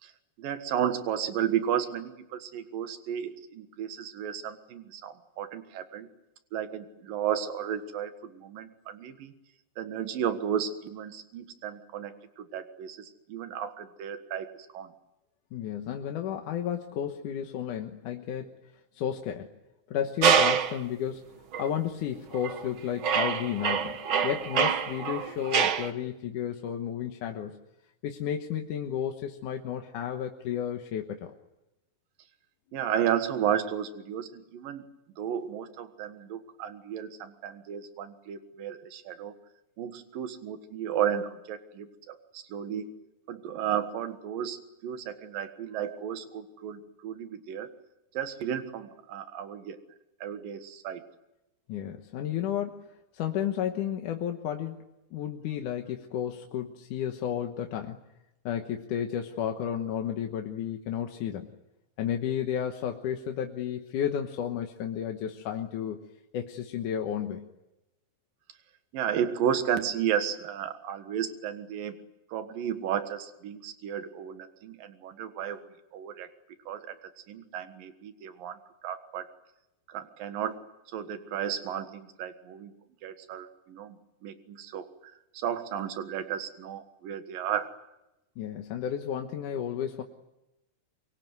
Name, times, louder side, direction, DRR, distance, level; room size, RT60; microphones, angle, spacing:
voice 1, 0.4-6.1 6.5-9.3 9.8-14.9 32.7-34.8 35.2-39.3 39.8-42.9 43.3-47.7 48.1-49.8 50.2-51.0 68.9-71.9 72.3-75.6 75.9-76.3 76.7-77.0 77.3-79.3 79.9-80.6 80.9-82.7 83.0-84.0 84.2-87.7, right 9 dB, 80° right, 9 dB, 3.3 m, -33 dB
voice 2, 15.5-18.6 18.9-19.5 19.9-21.2 21.6-27.6 28.0-31.3 51.7-54.8 55.1-58.0 58.5-61.5 62.0-66.1 66.3-67.5 88.4-90.0, left 9 dB, 70° left, 4 dB, 2.7 m, -32 dB
sound 1, 20.2-20.8 21.5-21.7 22.3-22.7 23.0-25.9, right 7 dB, 60° right, 1.4 m, -25 dB
25.0 x 22.5 x 9.5 m, 0.92 s
omnidirectional pair, 3.9 m